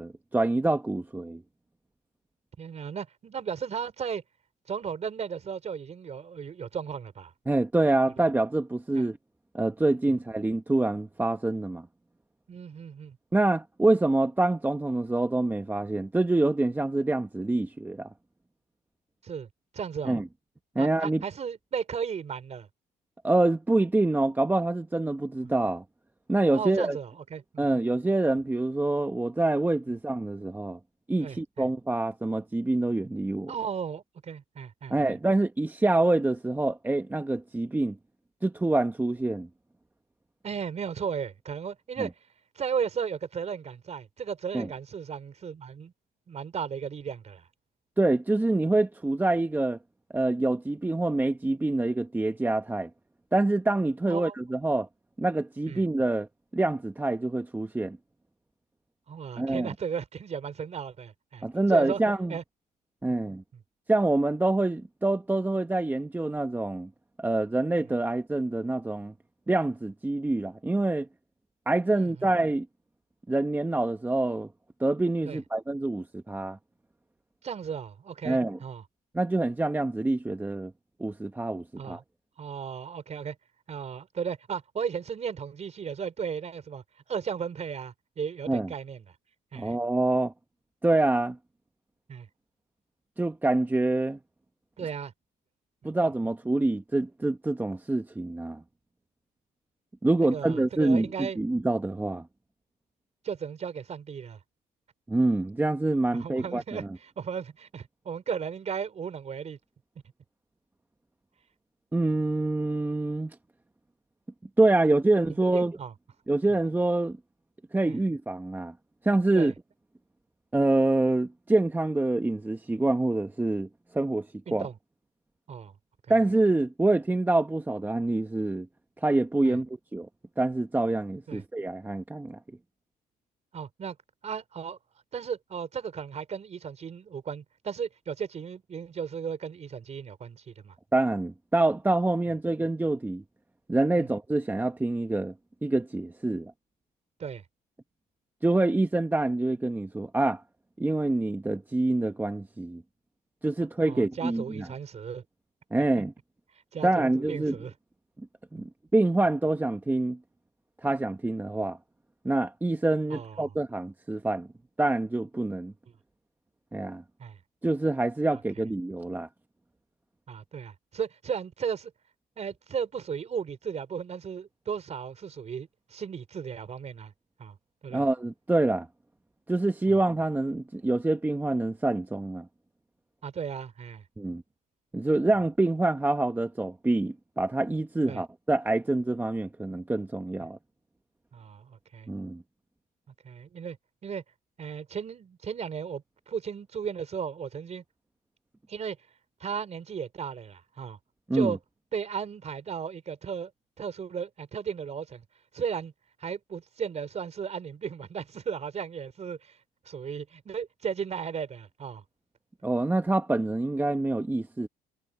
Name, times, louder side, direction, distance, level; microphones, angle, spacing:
voice 1, 0.0-1.4 7.5-9.2 9.5-11.9 13.3-18.1 20.1-20.2 20.7-21.2 23.2-25.8 26.3-27.0 27.6-30.8 31.1-33.5 34.9-38.0 38.4-39.5 42.0-42.1 44.5-44.7 48.0-49.8 50.1-52.9 53.3-54.9 55.2-56.3 56.5-58.0 59.4-59.7 61.4-62.4 63.0-63.4 63.9-66.9 67.2-69.1 69.5-71.1 71.7-72.7 73.3-74.5 74.8-76.6 78.2-78.6 79.1-80.7 81.0-82.0 88.5-88.7 89.6-90.3 90.8-91.4 93.2-94.2 95.8-98.6 100.0-102.3 105.1-106.9 111.9-113.3 114.6-115.8 116.3-117.2 117.7-118.7 119.0-119.5 120.5-123.7 123.9-124.7 126.1-128.7 129.0-130.1 130.4-132.4 140.9-143.2 143.7-145.3 145.6-146.5 148.4-150.4 150.8-152.8 153.4-154.7 155.7-156.1 156.8-157.6 158.5-160.2 160.8-161.8 162.2-164.5 164.8-165.7 166.7-167.0 167.6-169.3 177.9-178.9 179.5-182.5 184.2-184.4 184.9-190.6 192.1-192.4 201.3-201.6 212.6-214.7, right 2 dB, 10° right, 1.1 m, -26 dB
voice 2, 2.6-4.2 4.7-7.3 8.9-9.1 12.5-13.2 19.2-19.5 19.7-20.2 20.8-22.7 26.5-27.8 31.2-31.7 33.5-35.1 40.4-42.1 42.5-45.9 46.3-47.5 54.1-54.3 55.7-55.8 59.1-62.0 62.3-62.4 63.1-63.2 71.9-72.3 75.2-75.4 77.4-78.8 81.8-82.0 82.4-83.4 83.7-86.8 87.1-89.0 89.5-89.8 92.1-92.3 94.8-95.1 100.3-101.4 103.2-104.4 106.1-109.6 115.5-115.9 117.9-118.0 119.3-119.5 124.5-124.8 125.5-125.7 129.4-129.6 131.3-131.4 133.5-134.0 134.2-134.8 135.1-140.7 144.0-144.1 147.2-147.4 153.9-155.2 156.7-157.7 163.1-163.5 167.2-167.4 170.3-171.9 172.4-177.1 177.4-177.6 177.8-178.0 183.2-184.0 188.1-188.2 191.3-192.1 193.2-193.8 194.0-194.2 194.6-197.8 198.7-199.0 199.4-201.0 201.3-201.6 201.9-203.5 203.8-205.2 205.5-205.9 206.2-209.6 209.8-212.0, right 7 dB, 40° right, 4.7 m, -35 dB
cardioid pair, 110°, 17 cm